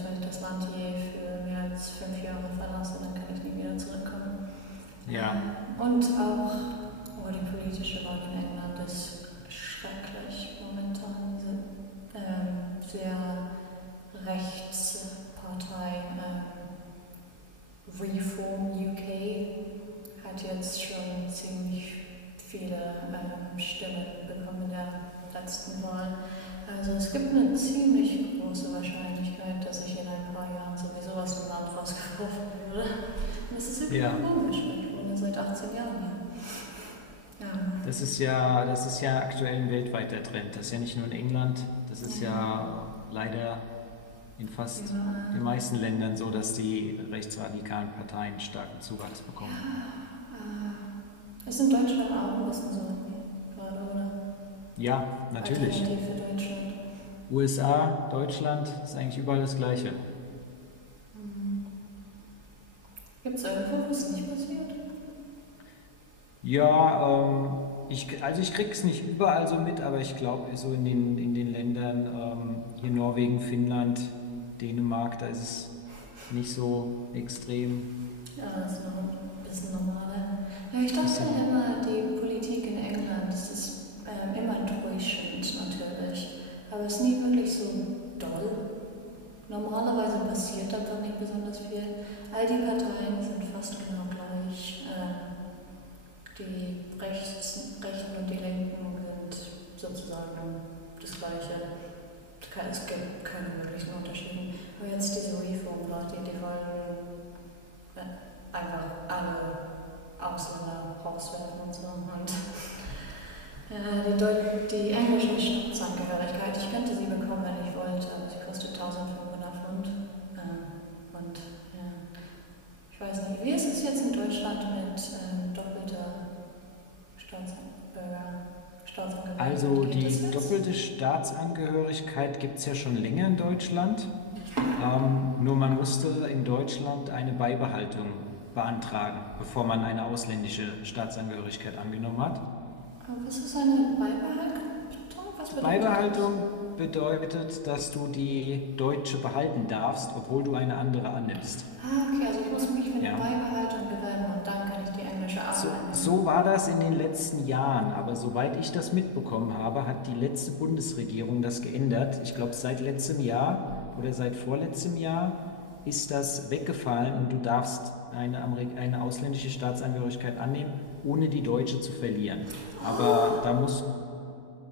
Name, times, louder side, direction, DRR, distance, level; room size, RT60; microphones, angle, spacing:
voice 1, 0.0-4.3 5.1-6.7 7.2-9.1 9.5-11.6 12.1-12.6 12.9-13.4 14.1-15.1 15.4-16.6 17.9-19.4 20.2-22.0 22.5-25.0 25.3-36.9 37.4-37.8 42.0-42.5 44.8-45.5 49.4-50.0 50.3-50.8 51.5-53.2 53.6-54.1 55.4-56.7 61.1-61.6 63.2-64.7 75.9-76.3 78.4-79.1 79.4-83.7 84.0-86.3 86.7-87.8 88.2-88.6 89.5-95.3 96.4-99.5 99.8-100.5 101.0-101.7 102.5-107.0 108.0-108.1 108.5-109.5 110.2-119.9 120.4-120.6 121.1-121.5 121.7-122.0 123.0-126.2 127.3-127.5 127.9-128.3 128.9-130.5 132.6-133.3 134.4-134.8 143.1-144.5 145.1-146.3 151.8-156.1 172.4-173.5, right 1 dB, 90° right, -3 dB, 2.4 m, -32 dB
voice 2, 5.1-5.4 33.9-34.2 37.8-43.6 44.4-44.8 45.3-49.6 54.8-55.9 57.3-60.0 66.4-67.6 67.9-74.1 74.6-75.7 76.3-77.9 81.0-81.4 129.4-134.1 134.8-138.2 138.5-142.4 145.6-146.5 146.8-151.6 153.0-153.3 155.5-163.6 164.0-165.4 165.9-167.8 168.1-170.8 171.0-172.5 172.8-173.8, left 6 dB, 75° left, 8 dB, 1.2 m, -29 dB
10.0 x 6.9 x 7.5 m, 2.6 s
omnidirectional pair, 1.7 m